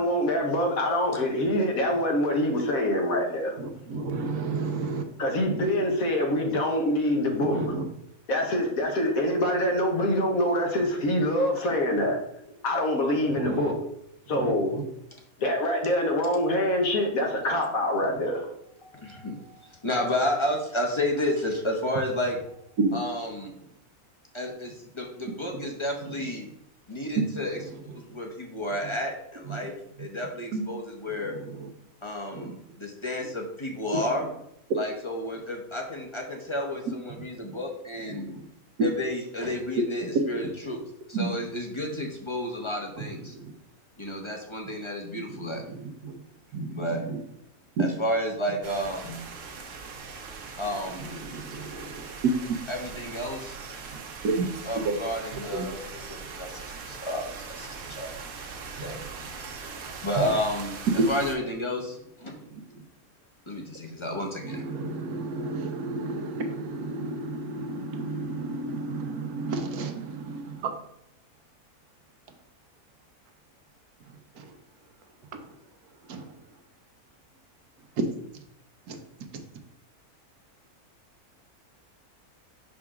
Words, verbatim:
want that brother. I don't. He, that wasn't what he was saying right there. Because he been saying we don't need the book. That's his. That's his. Anybody that know Bleedo know that's his. He loves saying that. I don't believe in the book. So that right there, the wrong hand shit. That's a cop out right there. Nah, but I, I'll, I'll say this as, as far as like, um, as, as the the book is definitely needed to expose where people are at in life. It definitely exposes where um, the stance of people are. Like, so when, if I can I can tell when someone reads a book and if they are they reading it in the spirit of truth. So it's, it's good to expose a lot of things. You know, that's one thing that is beautiful at. But as far as like um, um everything else uh, regarding uh, but um as far as everything else, let me just take this out one second.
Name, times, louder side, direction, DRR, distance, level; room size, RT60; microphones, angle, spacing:
voice 1, 0.0-3.6 5.2-7.8 8.3-12.2 12.6-13.7 14.3-14.7 15.4-18.5, left 1 dB, 70° left, 2 dB, 1.6 m, -25 dB
voice 2, 3.6-5.0 7.4-7.8 13.3-13.7 14.3-14.8 22.8-22.9 27.1-27.3 30.5-30.6 31.3-31.7 32.3-32.5 38.1-38.4 41.1-41.3 43.3-43.5 45.3-46.1 46.5-47.2 51.2-52.1 54.2-54.4 55.5-55.7 62.5-62.6 64.4-70.7 74.4-74.5 76.1-76.2 78.9-79.0, right 3 dB, 90° right, 5 dB, 1.4 m, -32 dB
voice 3, 18.8-23.5 24.3-26.5 26.9-31.4 32.0-34.3 34.7-38.3 38.8-40.8 41.1-43.3 44.0-45.6 46.7-47.0 47.8-49.2 50.6-51.2 52.7-53.5 54.6-58.1 58.8-59.1 60.0-60.7 61.1-62.4 63.5-64.7, left 1 dB, 25° left, 1 dB, 0.8 m, -31 dB
sound 1, 48.6-61.4, right 5 dB, 70° right, 1.3 m, -40 dB
5.9 x 4.8 x 3.7 m, 0.75 s
omnidirectional pair, 1.6 m